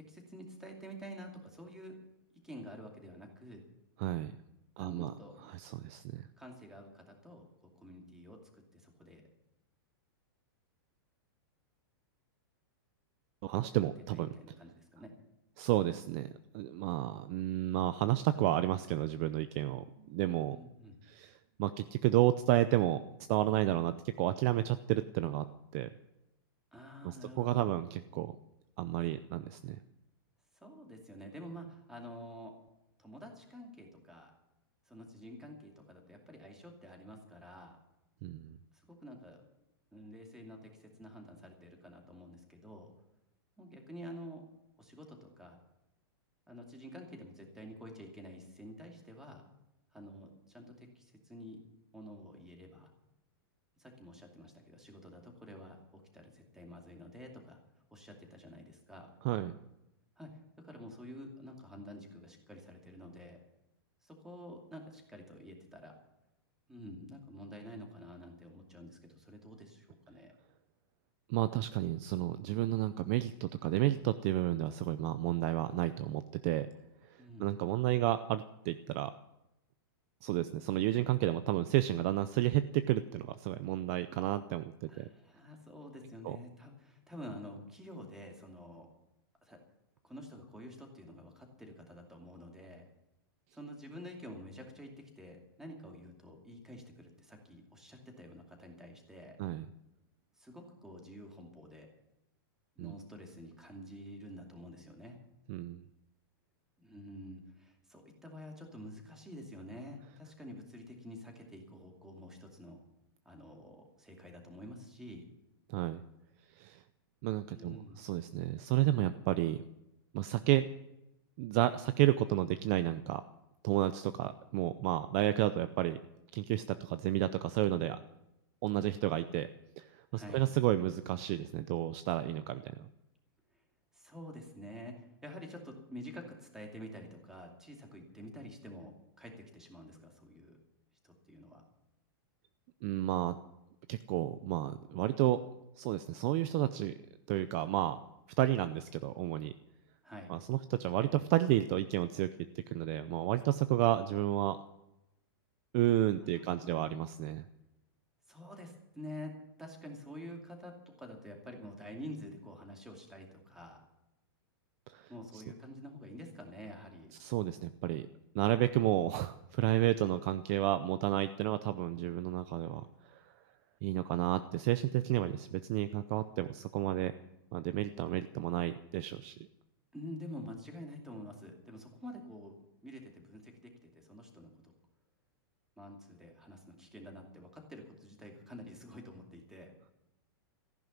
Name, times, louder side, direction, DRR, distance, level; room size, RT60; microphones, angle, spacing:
voice 1, 0.0-2.0 2.4-3.6 4.8-5.3 6.4-8.4 8.7-9.2 13.6-13.8 14.1-15.1 20.5-21.1 26.7-27.6 30.5-32.5 33.0-34.3 34.9-37.8 38.8-39.4 39.9-42.9 43.6-44.4 44.8-45.6 46.5-49.4 49.9-51.6 51.9-52.9 53.8-57.6 57.9-59.1 60.2-60.3 60.6-63.4 64.0-65.9 66.7-70.3 77.2-77.5 84.9-88.9 89.4-89.6 90.0-92.8 93.5-99.4 100.4-101.9 102.8-105.2 106.8-112.8 113.3-115.3 117.5-118.0 130.1-130.5 133.9-140.6 141.0-141.6 150.0-150.3 156.4-157.0 158.3-163.8 165.1-167.1 171.9-172.1 179.9-182.5 182.8-184.7 185.8-189.7, equal, 5° right, 2 dB, 2.5 m, -49 dB
voice 2, 4.0-4.3 4.8-5.1 5.5-6.3 13.4-14.3 15.6-16.3 16.5-20.6 21.1-23.0 23.3-25.5 25.7-25.9 27.0-28.3 28.8-29.8 38.2-38.6 59.2-59.6 71.3-76.7 77.4-79.1 80.2-85.1 86.2-86.4 99.4-99.7 102.8-102.9 105.5-105.8 115.7-116.0 116.6-116.8 117.2-119.6 120.1-120.6 121.4-123.2 123.6-126.0 126.3-128.0 128.6-129.5 129.8-132.9 142.8-143.4 143.9-145.4 145.8-146.9 147.3-148.0 148.4-149.5 150.3-154.6 155.7-157.4 164.9-165.4 167.2-168.1 168.3-173.2 173.8-177.1 177.5-179.3, right 14 dB, 35° right, 13 dB, 0.5 m, -31 dB
14.5 x 11.0 x 7.3 m, 0.90 s
supercardioid pair, 160°, 13 cm